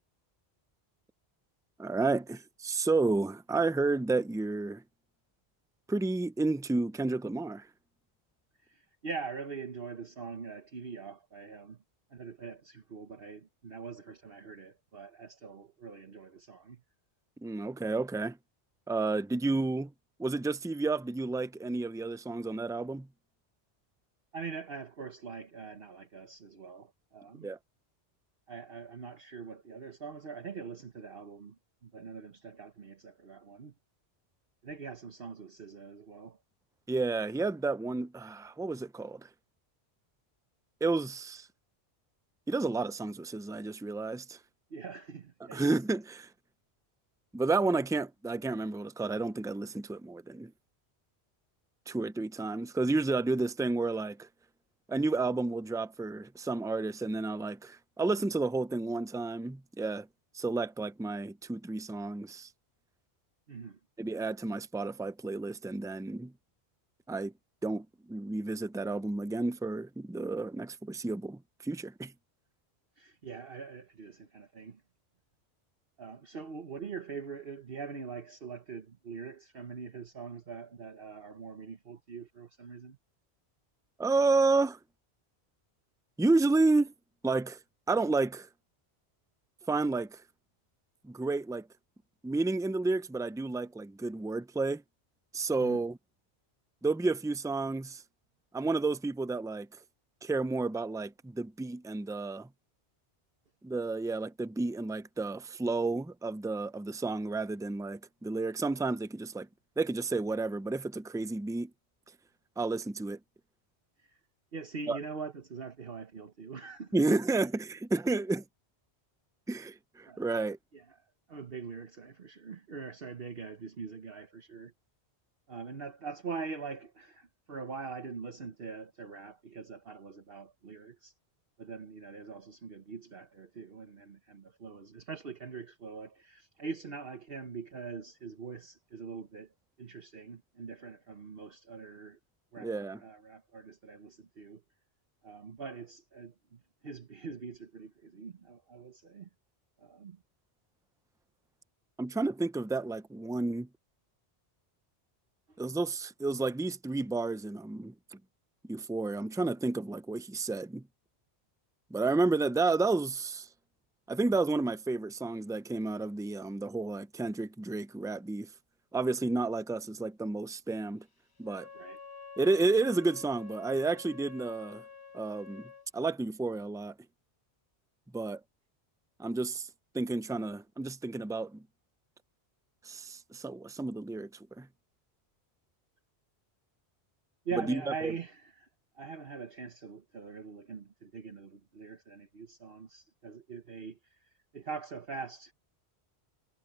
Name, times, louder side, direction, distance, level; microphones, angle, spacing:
voice 1, 1.8-4.8 5.9-7.7 17.4-18.4 18.9-19.9 20.2-23.1 27.4-27.6 36.9-39.2 40.8-41.5 42.5-44.4 45.4-46.3 47.3-50.5 51.9-54.3 54.9-60.1 60.3-62.5 64.0-66.3 67.1-67.3 67.6-72.1 84.0-84.8 86.2-86.9 87.2-87.6 87.9-88.5 89.7-90.2 91.0-91.7 92.2-94.8 95.3-96.0 96.8-98.0 98.5-99.7 100.2-102.5 103.6-109.5 109.8-111.7 112.6-113.2 114.9-115.0 116.9-118.4 119.5-120.6 142.6-143.0 152.0-153.7 155.6-158.2 158.6-160.8 161.9-163.5 164.1-168.5 168.9-171.1 171.4-171.7 172.4-174.8 175.1-176.9 178.1-178.4 179.2-179.7 179.9-181.6 182.8-184.3 184.6-184.7 187.7-188.1, right 3 dB, 5° right, 0.4 m, -31 dB
voice 2, 8.6-11.8 12.1-16.8 24.3-27.5 28.5-33.7 34.6-36.4 44.7-45.8 63.5-63.8 73.0-74.8 76.0-83.0 95.6-95.8 114.0-114.2 114.5-117.2 120.0-120.3 120.7-124.7 125.5-131.1 131.6-139.5 139.8-142.2 142.5-144.6 145.2-149.3 149.8-150.2 155.5-155.6 171.7-172.0 187.4-188.7 188.9-195.5, right 5 dB, 60° right, 1.3 m, -43 dB
Wind instrument woodwind instrument, 171.4-175.9, left 6 dB, 25° left, 0.8 m, -49 dB
omnidirectional pair, 1.1 m